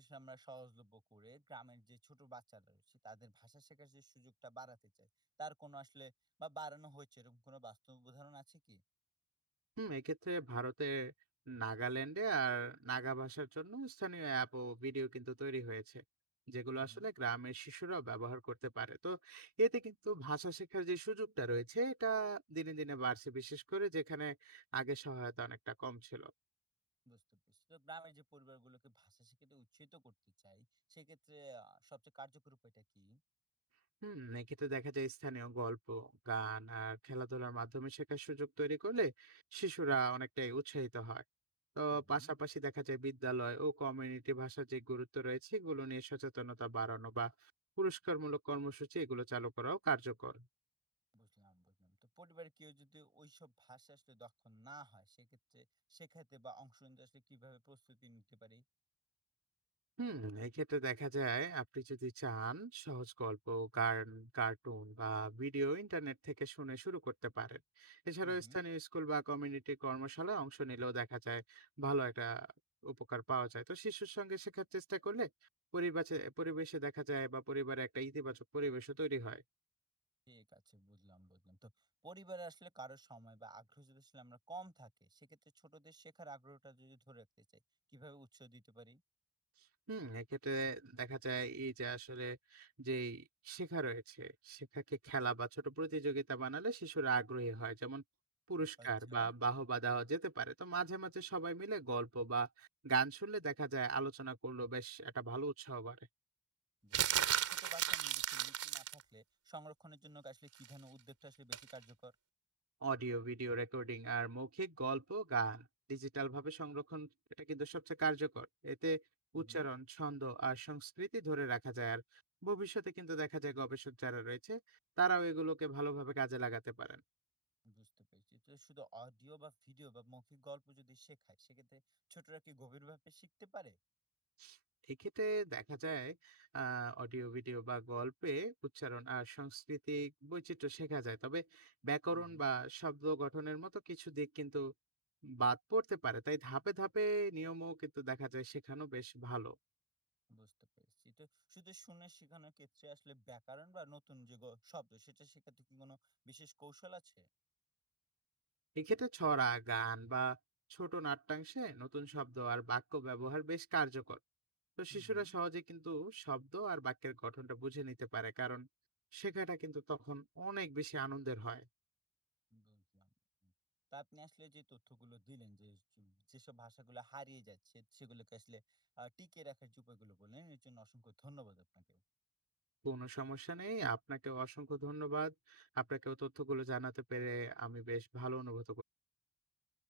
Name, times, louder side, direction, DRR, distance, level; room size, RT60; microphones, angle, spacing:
voice 1, 0.0-5.1 5.4-6.1 6.4-8.8 16.7-17.1 27.1-27.2 27.5-30.1 30.4-33.2 42.1-42.3 51.1-55.6 55.9-58.6 68.2-68.6 80.3-81.7 82.0-87.4 87.9-89.0 98.8-99.3 106.8-112.1 119.4-119.7 127.6-131.8 132.1-133.8 142.1-142.5 150.3-150.5 150.8-156.0 156.2-157.3 164.9-165.3 172.5-173.1 173.4-173.5 173.9-182.0, right 2 dB, 20° right, 6.4 m, -56 dB
voice 2, 9.8-11.1 11.5-16.0 16.5-26.3 34.0-41.2 41.8-47.3 47.8-50.4 60.0-72.5 72.8-75.3 75.7-79.4 89.9-98.0 98.5-106.0 112.8-117.1 117.5-119.0 119.3-122.0 122.4-124.6 125.0-127.0 134.4-134.6 134.9-144.7 145.2-149.5 158.8-160.4 160.7-164.2 164.8-168.7 169.1-171.6 182.8-188.8, right 3 dB, 70° right, 2.5 m, -39 dB
sound 1, 106.9-109.0 111.5-111.7, right 11 dB, 85° right, 3.5 m, -35 dB
open air
head